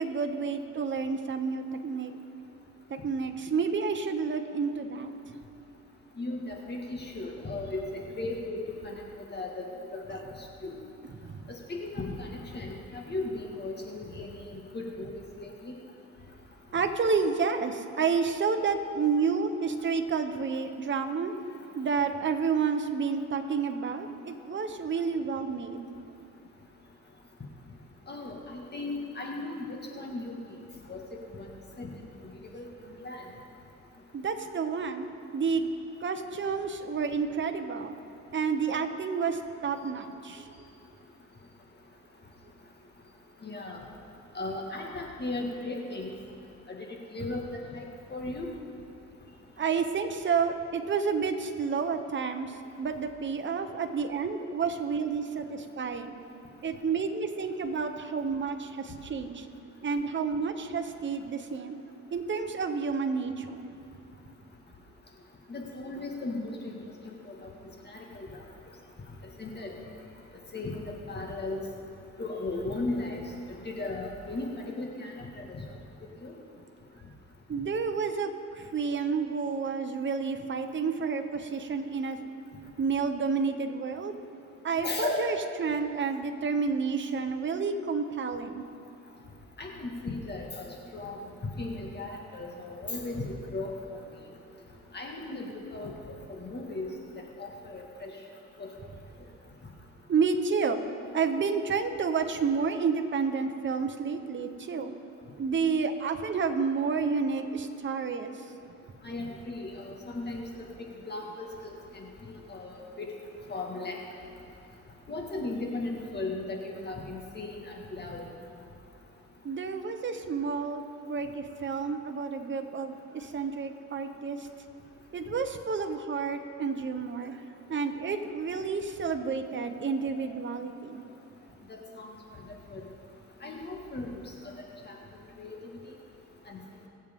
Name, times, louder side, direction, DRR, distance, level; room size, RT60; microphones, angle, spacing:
voice 1, 0.0-2.2 2.9-5.1 11.2-11.4 16.7-21.3 21.7-25.8 34.1-35.1 35.3-35.6 36.0-37.9 38.3-40.5 49.6-56.2 56.6-59.5 59.8-61.8 62.1-63.7 77.5-78.3 78.5-82.3 82.8-84.1 84.6-88.6 100.1-100.8 101.1-104.9 105.4-108.3 119.4-120.8 121.1-124.5 125.1-127.4 127.7-131.0, right 5 dB, 40° right, 7 dB, 1.0 m, -30 dB
voice 2, 6.2-9.0 9.3-9.7 9.9-10.2 10.6-10.8 11.7-15.7 28.1-30.4 30.9-31.5 31.8-32.1 32.5-33.2 43.4-43.8 44.3-46.1 46.7-46.8 47.1-47.5 47.7-48.5 65.5-66.8 67.0-67.4 67.9-68.4 69.4-69.7 70.5-71.6 72.2-75.6 76.2-76.3 84.8-85.3 89.6-91.2 91.6-94.0 94.9-96.9 97.2-98.1 98.6-98.7 109.0-110.4 110.8-113.1 113.5-114.0 115.1-118.3 130.1-130.2 131.7-132.1 132.7-132.8 133.4-134.1 134.4-135.0 135.4-135.6 136.5-136.6, left 2 dB, 35° left, 0 dB, 1.8 m, -36 dB
22.0 x 7.6 x 3.7 m, 2.6 s
cardioid pair, 90°, 30 cm